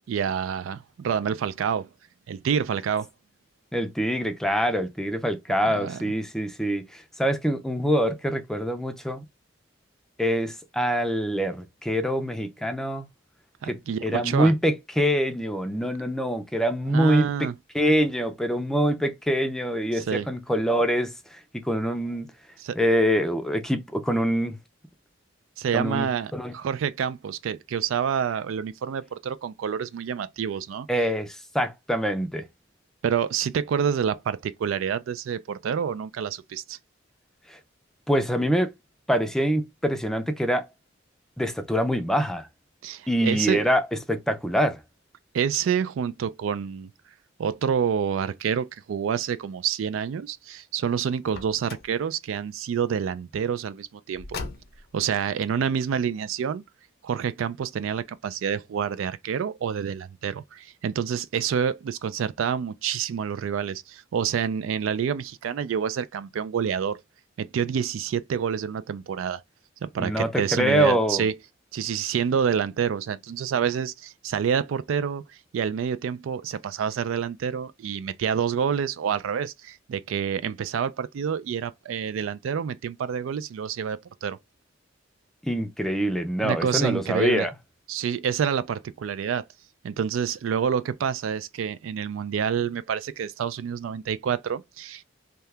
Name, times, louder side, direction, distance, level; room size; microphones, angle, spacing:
voice 1, 0.1-1.9 2.3-3.1 5.6-6.1 13.6-14.5 16.9-17.5 20.0-20.3 22.6-22.8 25.6-30.9 33.0-36.8 42.8-43.6 45.3-46.9 47.4-54.4 54.9-56.6 57.0-67.0 67.4-69.4 69.8-71.3 71.7-75.2 75.5-84.4 86.4-87.5 87.9-89.4 89.8-95.0, right 7 dB, 80° right, 0.3 m, -28 dB
voice 2, 3.7-9.2 10.2-13.1 13.7-17.5 17.7-22.3 22.7-24.6 25.7-26.1 26.3-26.5 30.9-32.5 37.5-37.6 38.1-38.7 39.1-40.7 41.4-42.5 43.1-43.8 44.1-44.8 70.0-71.3 85.4-87.5, equal, ahead, 0.4 m, -25 dB
Car, 51.2-52.0 54.1-55.0, left 4 dB, 55° left, 0.6 m, -38 dB
2.8 x 2.3 x 3.2 m
head